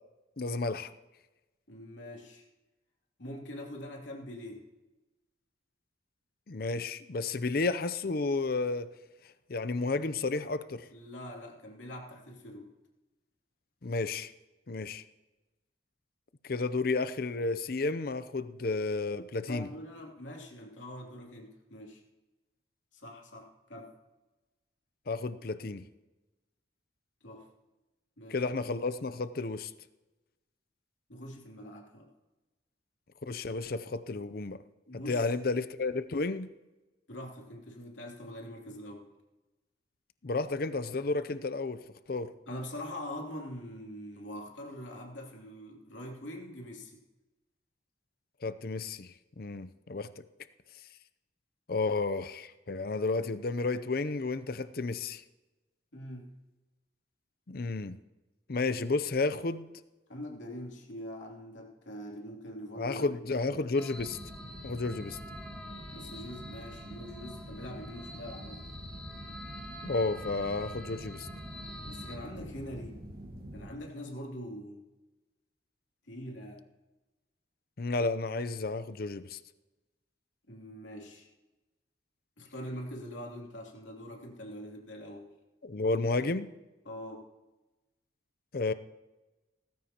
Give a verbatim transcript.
لازم الحق. ماشي. ممكن اخد انا كام بليه؟ ماشي، بس بيليه حاسه آه، يعني مهاجم صريح اكتر. لا لا، كان بيلعب تحت الفيرود. ماشي ماشي. كده دوري اخر سي ام هاخد آه، اه دول بلاتيني. انا ماشي، انت اه دورك انت ماشي. صح صح كمل. هاخد بلاتيني. تحفة. كده ماشي. احنا خلصنا خط الوسط. نخش في الملعكة بقى. خش يا باشا في خط الهجوم بقى. هت- بص، هنبدأ ليفت ليفت وينج. براحتك انت، شوف انت عايز تاخد انهي مركز الاول. براحتك انت، اصل ده دورك انت الاول فاختار. انا بصراحة اضمن واختار، هبدأ في الرايت وينج ميسي. خدت ميسي، امم يا بختك. اه، يعني انا دلوقتي قدامي رايت وينج وانت خدت ميسي. امم امم ماشي، بص هاخد. عندك دافينشي، عندك آه، اللي ممكن ريفالدو. هاخد هاخد جورج بيست. هاخد جورج بيست. بس جورج ماشي، جورج بس كان بيلعب يمين وشمال عامة. اه، فهاخد جورج بيست. بس كان عندك هنري، كان عندك ناس برضو تقيلة. لا لا، انا عايز هاخد جورج بيست. ماشي. اختار المركز اللي بعده انت، عشان ده دورك انت اللي هتبدأ الأول. اللي هو المهاجم. اه. آه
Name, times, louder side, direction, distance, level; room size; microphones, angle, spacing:
voice 1, 0.4-0.9 6.5-8.9 9.5-10.9 13.8-14.3 14.7-15.0 16.4-19.7 25.1-25.8 28.3-29.7 33.2-34.6 35.1-36.5 40.2-41.8 42.1-42.3 48.4-50.1 51.7-55.2 57.5-58.0 58.5-59.7 62.8-64.2 64.6-65.2 69.8-71.3 77.8-79.4 85.6-86.5 88.5-88.7, left 3 dB, 55° left, 0.6 m, -32 dB
voice 2, 1.7-2.5 3.2-4.6 10.9-12.7 19.4-22.0 22.9-23.9 27.2-27.5 28.2-28.5 31.1-32.1 34.9-35.3 37.1-39.1 42.5-47.0 55.9-56.3 60.1-63.2 65.9-68.6 71.9-73.0 73.5-74.9 76.1-76.6 80.5-81.3 82.4-85.3 86.8-87.3, equal, 85° left, 2.9 m, -43 dB
sound 1, 63.7-72.2, left 1 dB, 5° left, 1.4 m, -48 dB
sound 2, 64.0-73.7, right 1 dB, 55° right, 1.7 m, -45 dB
18.0 x 15.0 x 3.0 m
head